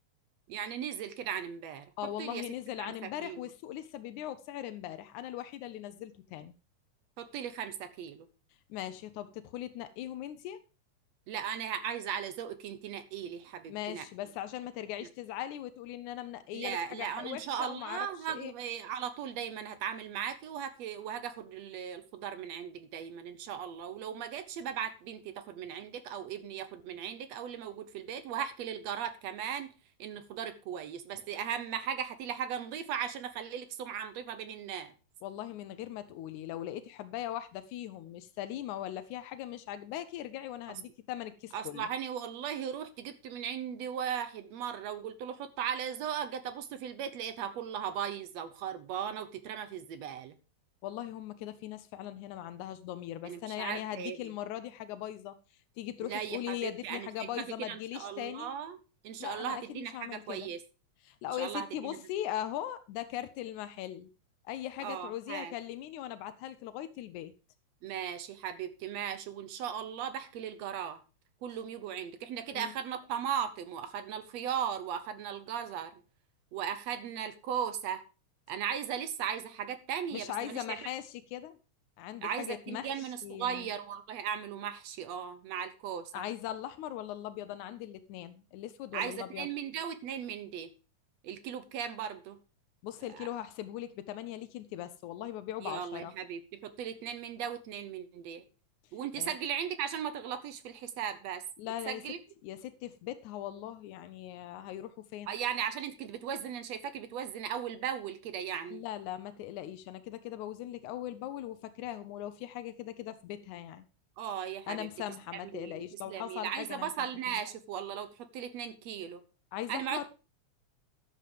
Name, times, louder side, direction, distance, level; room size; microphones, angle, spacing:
voice 1, 0.5-1.9 2.2-2.4 2.8-3.4 7.2-8.3 11.3-14.1 16.5-29.7 30.0-34.9 41.5-50.4 53.3-54.2 56.0-58.8 59.0-60.6 61.4-62.0 64.8-65.5 67.8-71.0 71.4-76.0 76.5-78.0 78.5-80.8 82.2-86.3 88.9-90.7 91.2-92.4 93.1-93.3 95.6-98.4 98.9-101.4 101.9-102.2 105.3-108.8 114.2-114.9 115.5-119.2 119.7-120.0, right 8 dB, 70° right, 2.0 m, -37 dB
voice 2, 2.0-6.5 8.7-10.6 13.7-18.5 35.2-41.9 50.8-55.4 55.8-58.5 59.2-60.5 61.0-64.1 64.4-67.3 72.5-72.7 80.1-81.6 82.0-83.7 86.1-89.5 92.8-96.1 99.2-99.3 101.6-102.0 102.4-105.3 108.7-113.8 114.7-116.9 117.3-117.4 119.5-120.0, left 12 dB, 90° left, 2.2 m, -40 dB
11.0 x 7.5 x 4.9 m
omnidirectional pair, 3.3 m